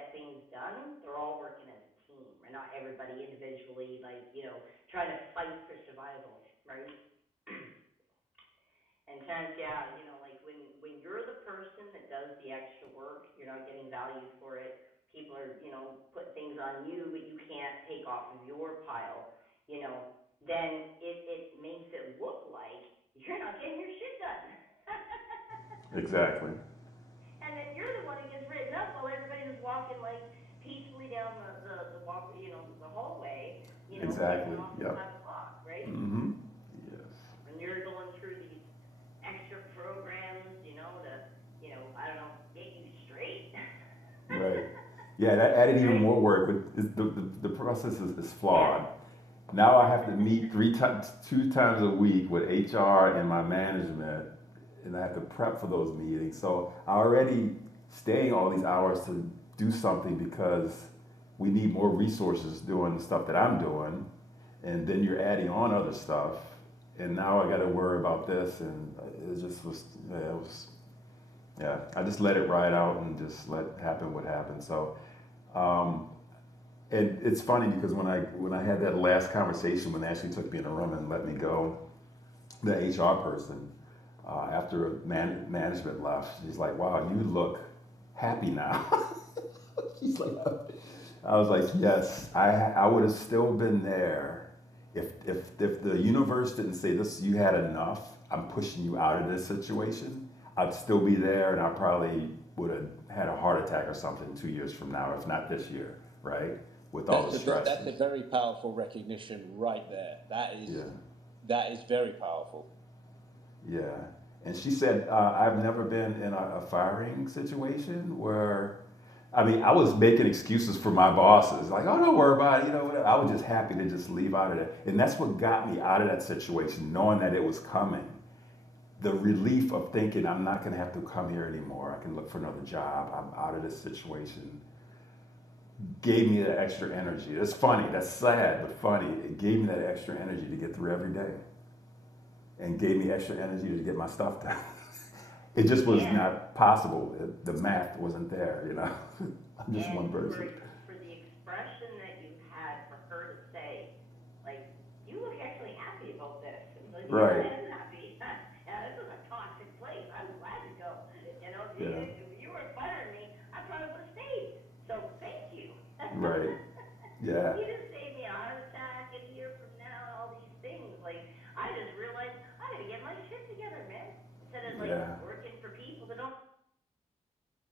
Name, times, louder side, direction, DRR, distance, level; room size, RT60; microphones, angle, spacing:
voice 1, 0.0-1.8 2.1-6.4 6.6-6.9 7.5-7.7 9.1-14.7 15.1-20.0 20.4-22.8 23.1-25.6 27.2-34.7 34.9-35.9 37.4-38.6 39.2-41.2 41.6-44.6 45.8-46.0 48.5-48.7 49.8-49.9 145.9-146.3 149.7-150.5 150.8-153.8 154.4-154.6 155.1-164.4 164.9-166.8 167.2-174.1 174.5-176.3, right 1 dB, 5° right, -4 dB, 4.5 m, -43 dB
voice 2, 25.9-26.6 33.9-34.9 35.9-36.3 36.7-36.8 44.3-44.6 45.2-48.8 49.5-54.2 54.8-57.5 57.9-59.3 59.6-60.9 61.4-64.0 64.6-66.6 66.9-70.6 71.6-75.2 75.5-76.0 76.9-81.8 82.6-83.7 84.2-87.7 88.1-89.5 89.8-94.5 94.9-100.2 100.6-102.3 102.6-106.0 106.2-106.5 106.9-107.6 110.7-110.9 113.6-114.1 114.4-118.7 119.1-128.2 129.0-134.6 135.8-141.4 142.6-149.3 149.6-150.3 157.1-157.4 161.8-162.1 166.1-166.5 167.2-167.6 174.7-175.1, left 1 dB, 30° left, 4 dB, 1.4 m, -29 dB
voice 3, 107.1-110.8 111.4-112.6, right 4 dB, 45° right, 9 dB, 0.6 m, -33 dB
15.0 x 5.1 x 4.9 m, 0.68 s
wide cardioid pair, 130°, 12 cm